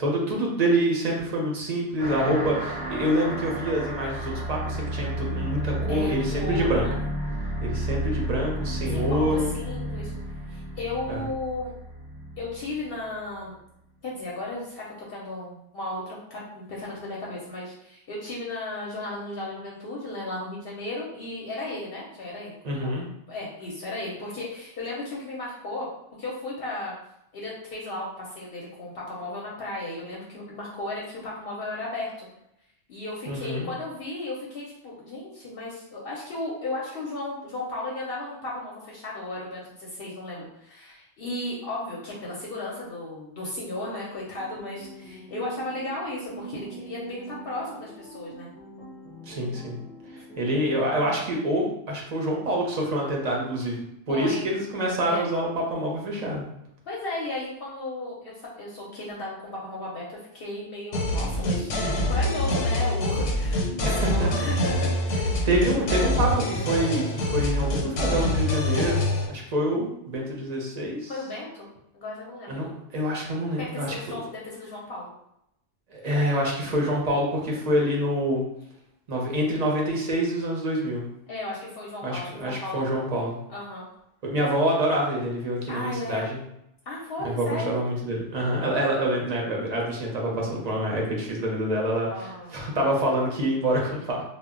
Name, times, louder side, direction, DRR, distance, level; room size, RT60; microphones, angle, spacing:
voice 1, 0.0-6.9 7.6-9.5 11.1-11.2 22.6-23.0 33.3-33.7 49.3-49.8 50.4-53.8 54.1-56.5 63.8-64.3 65.4-69.0 69.3-71.1 72.5-74.2 75.9-78.4 79.1-81.1 82.0-83.4 84.2-86.4 87.2-94.2, right 1 dB, 45° right, -2 dB, 0.5 m, -26 dB
sound 1, 2.0-13.0, right 1 dB, 15° right, 0.8 m, -32 dB
voice 2, 5.9-7.0 8.9-10.1 10.5-11.7 12.4-13.6 14.0-22.8 23.3-25.9 26.2-27.0 27.3-32.3 32.9-48.5 50.2-50.3 54.1-54.4 55.0-55.3 56.9-65.4 66.0-66.1 71.1-71.7 71.9-72.6 73.6-75.1 81.3-83.0 83.5-83.9 85.7-86.3 86.9-87.7 92.1-92.5, left 2 dB, 60° left, -4 dB, 0.7 m, -35 dB
sound 2, 44.4-51.6, right 3 dB, ahead, 0.4 m, -43 dB
sound 3, 60.9-69.3, left 1 dB, 85° left, 1.0 m, -25 dB
2.1 x 2.0 x 3.5 m, 0.80 s
omnidirectional pair, 1.3 m